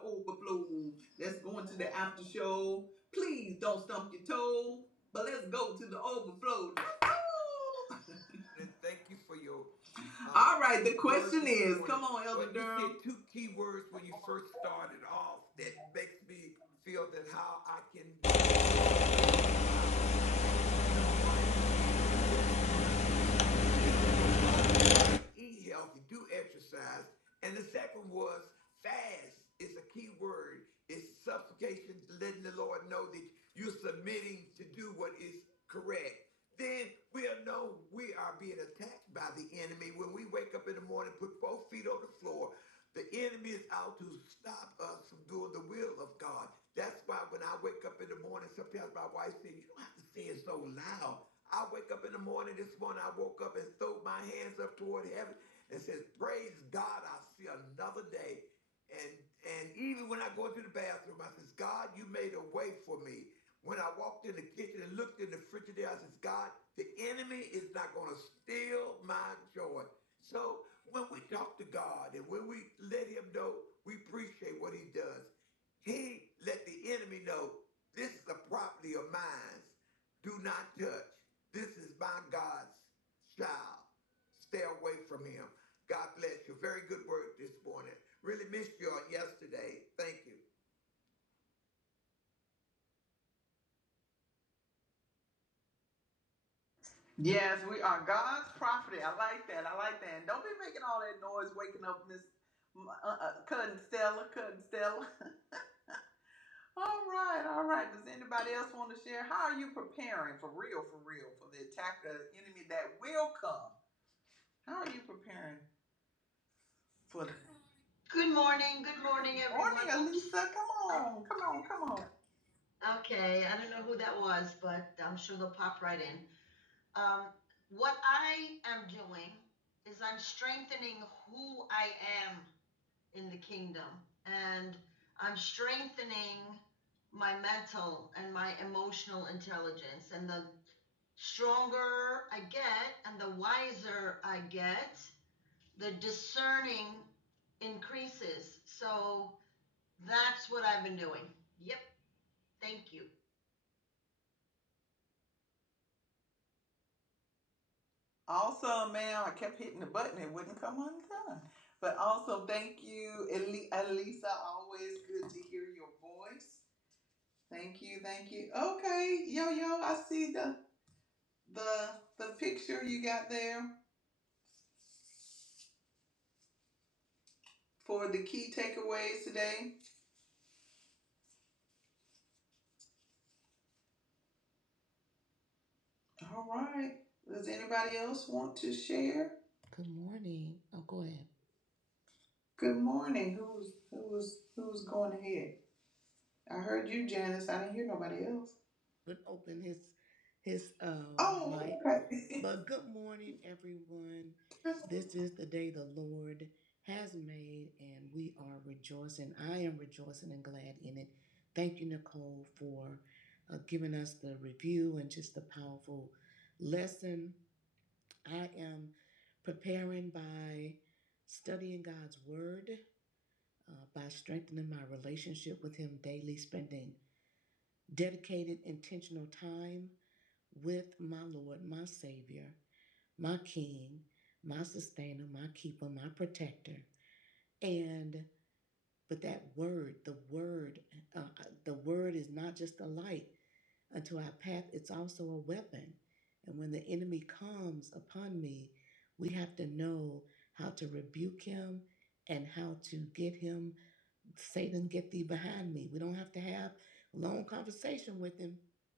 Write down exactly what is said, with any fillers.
Overflow. Let's go into the after show. Please don't stump your toe, but let's go to the overflow. Thank you for your. Uh, All right, the question is, come on, Elder Durham. You said two key words when you first started off that makes me feel that how I can. Eat healthy, do exercise, and the second was fast. It's a key word. It's supplication, letting the Lord know that you're submitting to do what is correct. Then we'll know we are being attacked by the enemy. When we wake up in the morning, put both feet on the floor, the enemy is out to stop us from doing the will of God. That's why when I wake up in the morning, sometimes my wife says, you don't have to say it so loud. I wake up in the morning, this morning I woke up and threw my hands up toward heaven and says, praise God, I see another day. And and even when I go into the bathroom, I says, God, you made a way for me. When I walked in the kitchen and looked in the refrigerator, I says, God, the enemy is not going to steal my joy. So when we talk to God and when we let him know we appreciate what he does, he let the enemy know this is a property of mine. Do not touch. This is my God's child. Stay away from him. God bless you. Very good word this morning. Really missed you on yesterday. Thank you. Yes, we are God's property. I like that. I like that. And don't be making all that noise waking up Miss uh, uh, Cousin Stella. Cousin Stella. All right, all right. Does anybody else want to share? How are you preparing for real, for real, for the attack of the enemy that will come? How are you preparing for the... Good morning. Good morning, everyone. Morning, Elisa. Come on. Come on. Come on. Okay. I don't know who that was, but I'm sure they'll pop right in. Um, what I am doing is I'm strengthening who I am in the kingdom. And I'm strengthening my mental and my emotional intelligence. And the stronger I get and the wiser I get, the discerning increases. So that's what I've been doing. Yep. Thank you. Awesome, ma'am. I kept hitting the button. It wouldn't come undone. But also, thank you, Elisa. Always good to hear your voice. Thank you. Thank you. Okay. Yo, yo, I see the, the, the picture you got there for the key takeaways today. All right. Does anybody else want to share? Good morning. Oh, go ahead. Good morning. Who's who's who's going ahead? I heard you, Janice. I didn't hear nobody else. But open his his uh, oh, mic. Okay. But good morning, everyone. This is the day the Lord has made, and we are rejoicing. I am rejoicing and glad in it. Thank you, Nicole, for uh, giving us the review and just the powerful lesson. I am preparing by studying God's word, uh, by strengthening my relationship with him daily, spending dedicated, intentional time with my Lord, my Savior, my King, my sustainer, my keeper, my protector. And but that word, the word, uh, the word is not just a light unto our path, it's also a weapon. And when the enemy comes upon me, we have to know how to rebuke him and how to get him, Satan, get thee behind me. We don't have to have a long conversation with him.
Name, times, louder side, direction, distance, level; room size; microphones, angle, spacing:
voice 1, 0.0-0.9 1.2-2.8 3.1-4.8 5.1-8.6 9.9-12.9 14.5-14.7 15.8-15.9 97.2-102.2 102.7-106.0 106.5-113.7 114.7-115.6 117.1-117.4 119.5-122.1 158.3-161.4 161.8-166.4 167.5-170.5 171.5-173.8 177.9-179.7 186.2-187.0 187.3-189.4 192.6-195.5 196.5-198.5 201.2-202.4 204.6-204.9, equal, 5° left, 3.2 m, -38 dB
voice 2, 8.5-9.6 10.2-10.6 11.1-11.3 11.7-12.0 12.3-16.5 16.8-20.6 20.9-27.1 27.4-30.6 30.9-33.2 33.5-35.4 35.7-36.2 36.6-46.5 46.8-51.2 51.5-58.4 58.9-63.2 63.6-66.5 66.8-69.8 70.2-73.6 73.9-75.2 75.8-77.5 77.9-79.6 80.2-81.0 81.5-82.7 83.4-83.8 84.5-90.4, left 3 dB, 50° left, 2.3 m, -43 dB
sound 1, 18.2-25.2, left 4 dB, 30° left, 0.7 m, -29 dB
voice 3, 118.1-120.3 120.9-121.0 121.4-121.5 122.8-126.2 126.9-127.3 127.7-129.4 129.9-132.4 133.1-134.0 134.2-134.8 135.2-136.6 137.1-140.5 141.2-145.1 145.8-147.0 147.6-149.3 150.0-151.3 151.6-151.8 152.6-153.0, left 3 dB, 65° left, 4.7 m, -37 dB
voice 4, 189.7-191.3 199.1-201.8 202.4-204.3 204.8-206.5 206.8-211.1 211.5-217.3 218.2-220.7 221.3-222.8 223.7-226.9 227.9-229.9 230.5-232.9 233.2-234.0 234.4-237.3 237.6-238.2 239.1-243.2 243.9-245.9 246.4-251.8 252.3-254.0 254.3-258.6, right 2 dB, 40° right, 1.3 m, -44 dB
16.0 x 15.5 x 3.6 m
head